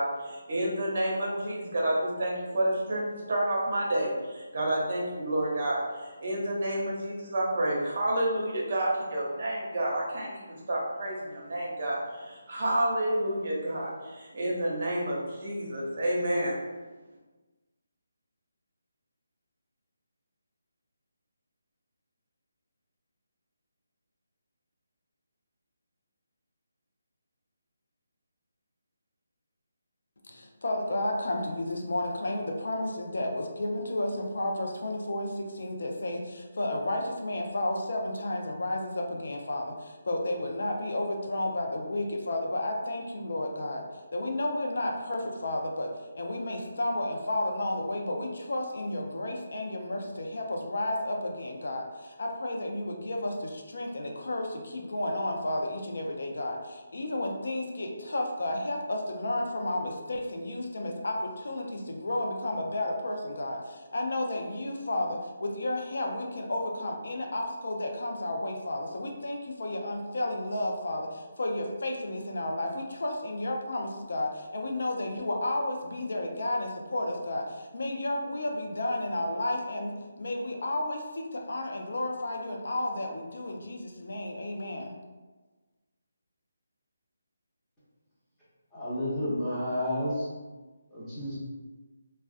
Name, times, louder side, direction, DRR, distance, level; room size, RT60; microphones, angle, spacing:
voice 1, 0.0-16.6, right 1 dB, 45° right, -3 dB, 0.7 m, -29 dB
voice 2, 30.3-43.8 44.1-84.9, left 1 dB, 70° left, 2 dB, 0.4 m, -32 dB
voice 3, 88.7-90.3 90.9-91.4, left 1 dB, 5° left, -14 dB, 0.8 m, -31 dB
2.3 x 2.1 x 2.5 m, 1.2 s
hypercardioid pair, 165°, 0 cm